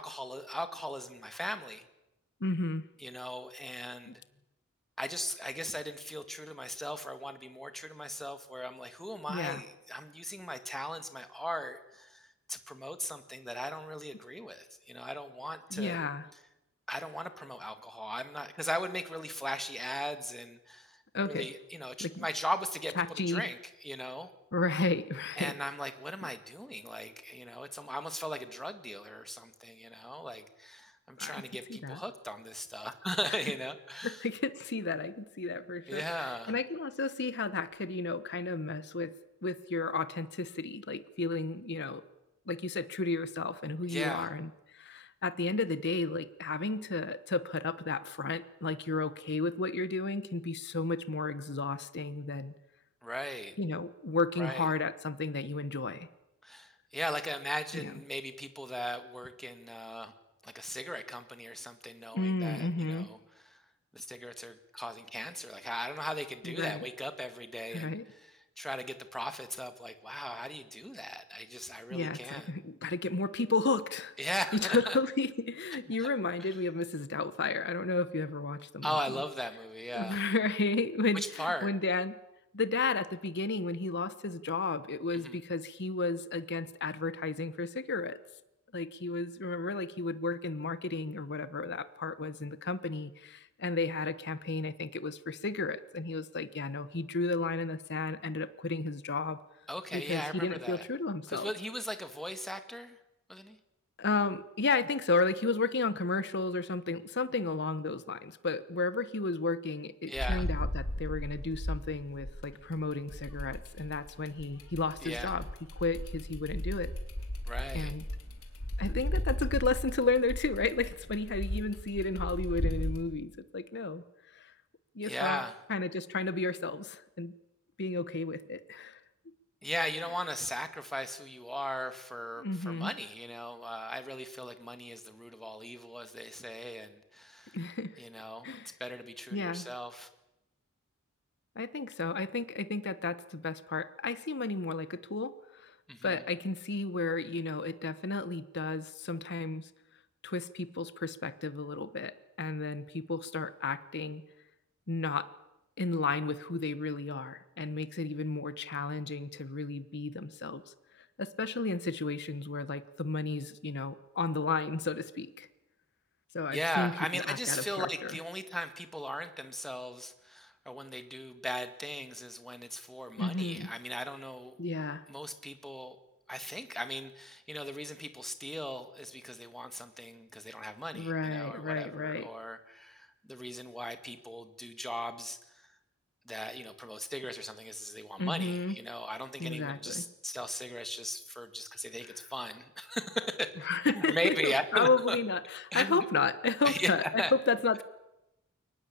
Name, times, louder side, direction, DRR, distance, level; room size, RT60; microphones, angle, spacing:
voice 1, 0.0-1.8 3.0-4.2 5.0-16.0 16.9-21.0 21.3-22.9 23.3-24.3 25.4-34.2 35.9-36.5 43.9-44.3 53.0-53.6 54.4-54.6 56.4-60.1 60.4-63.2 63.9-72.5 74.2-75.0 76.0-76.1 76.4-76.5 78.8-80.2 81.1-81.7 85.1-85.4 99.7-100.8 101.3-103.0 103.3-103.6 110.1-110.5 115.0-115.3 117.5-117.9 125.0-125.5 129.6-137.6 138.0-140.1 145.9-146.2 166.5-174.5 175.1-176.0 176.3-185.4 186.3-193.5 193.9-195.2 195.7-196.0 196.6-196.9 197.2-197.3, equal, ahead, 8 dB, 1.8 m, -38 dB
voice 2, 2.4-2.8 4.1-4.2 9.3-9.6 15.7-16.3 21.1-21.5 22.0-22.3 23.0-23.4 24.5-25.5 31.2-31.4 31.7-32.0 33.3-33.4 34.0-39.1 39.4-42.0 42.5-52.5 53.6-56.1 57.7-57.9 62.1-63.1 66.4-66.9 67.7-68.0 71.9-74.1 74.5-79.2 79.9-82.2 82.5-88.2 88.7-99.4 99.9-101.5 104.0-115.5 115.8-116.9 117.7-118.0 118.8-124.0 124.3-124.5 124.9-127.3 127.8-129.0 132.4-132.9 137.5-138.0 138.4-138.7 139.3-139.7 141.5-145.7 146.0-149.7 150.2-154.2 154.9-155.3 155.8-160.6 161.2-165.5 166.3-168.2 173.2-173.7 174.6-175.1 180.9-182.3 188.2-188.8 189.4-190.0 192.0-192.2 193.6-197.8, left 3 dB, 55° left, 14 dB, 1.1 m, -33 dB
sound 1, 110.1-112.6 113.1-123.0, left 1 dB, 80° left, 3.1 m, -35 dB
23.5 x 19.0 x 8.7 m, 0.92 s
head